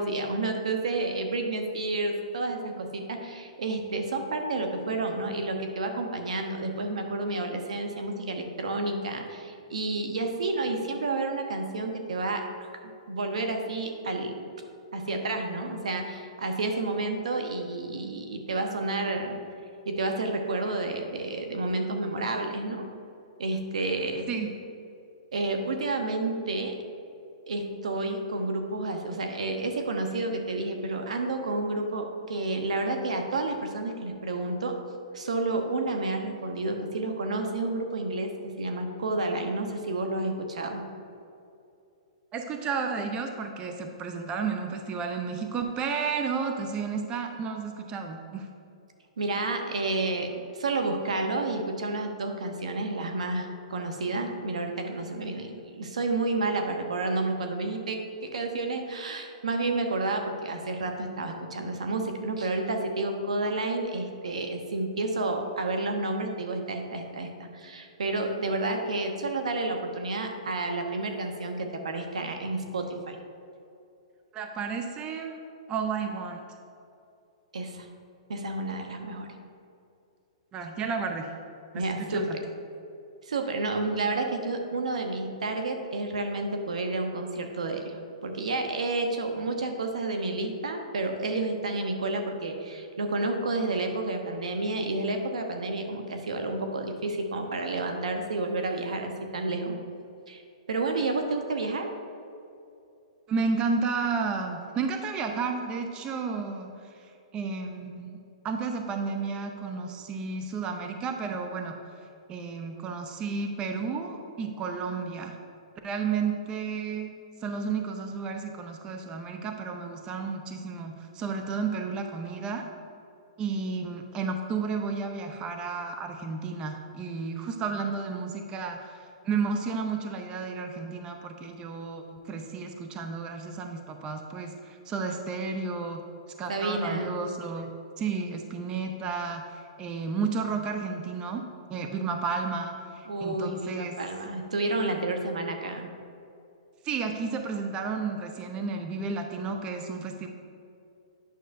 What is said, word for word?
digamos, ¿no? Entonces, eh, Britney Spears, todas esas cositas, este, son parte de lo que fueron, ¿no? Y lo que te va acompañando. Después me acuerdo de mi adolescencia, música electrónica, y, y así, ¿no? Y siempre va a haber una canción que te va a volver así al, hacia atrás, ¿no? O sea, hacia ese momento y, y te va a sonar, y te va a hacer recuerdo de, de, de momentos memorables, ¿no? Este, sí. Eh, últimamente estoy con grupos, o sea, ese conocido que te dije, pero ando con un grupo que la verdad que a todas las personas que les pregunto, solo una me ha respondido que sí los conoce, un grupo inglés que se llama Kodaline, no sé si vos lo has escuchado. He escuchado de ellos porque se presentaron en un festival en México, pero te soy honesta, no los he escuchado. Mira, eh, solo buscarlo y escuchar unas dos canciones, las más conocidas. Mira, ahorita que no se me viene. Soy muy mala para recordar nombres. Cuando me dijiste qué canciones, más bien me acordaba porque hace rato estaba escuchando esa música, ¿no? Pero ahorita si te digo Kodaline, este, si empiezo a ver los nombres, digo esta, esta, esta, esta. Pero de verdad que solo darle la oportunidad a la primera canción que te aparezca en Spotify. Me aparece All I Want. Esa. Esa es una de las mejores. Ah, ya la guardé. Ya, súper. Súper, no, la verdad que yo, uno de mis targets es realmente poder ir a un concierto de ellos. Porque ya he hecho muchas cosas de mi lista, pero ellos están en mi cola porque los conozco desde la época de pandemia. Y desde la época de pandemia como que ha sido algo un poco difícil como para levantarse y volver a viajar así tan lejos. Pero bueno, ¿y a vos te gusta viajar? Me encanta, me encanta viajar. De hecho, eh, antes de pandemia conocí Sudamérica, pero bueno, eh, conocí Perú y Colombia. Realmente son los únicos dos lugares que conozco de Sudamérica, pero me gustaron muchísimo, sobre todo en Perú la comida. Y en octubre voy a viajar a Argentina. Y justo hablando de música, me emociona mucho la idea de ir a Argentina porque yo crecí escuchando, gracias a mis papás, pues Soda Stereo, Escándalo Rabioso, sí, Spinetta, eh, mucho rock argentino, eh, Vilma Palma. Uy, entonces Vilma Palma. Estuvieron la anterior semana acá. Sí, aquí se presentaron recién en el Vive Latino, que es un festival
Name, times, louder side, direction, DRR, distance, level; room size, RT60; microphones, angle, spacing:
voice 1, 0.0-12.5 13.1-14.4 14.9-19.4 19.8-22.9 23.4-24.3 25.3-26.8 27.5-34.8 35.1-40.8 49.2-73.2 77.5-77.9 78.3-79.3 81.7-82.3 83.2-99.8 100.3-100.4 100.7-101.9 136.5-137.1 143.1-145.9, right 2 dB, 85° right, 4 dB, 0.8 m, -30 dB
voice 2, 42.3-48.5 74.3-75.4 75.7-76.4 80.5-81.3 81.7-82.4 103.3-107.1 107.3-108.2 108.4-111.7 112.3-115.4 115.8-117.1 117.4-122.6 123.4-136.0 136.4-137.7 138.0-141.4 141.7-143.9 146.8-150.3, right 5 dB, 25° right, 4 dB, 0.5 m, -32 dB
9.2 x 6.3 x 2.6 m, 2.6 s
hypercardioid pair, 130°, 4 cm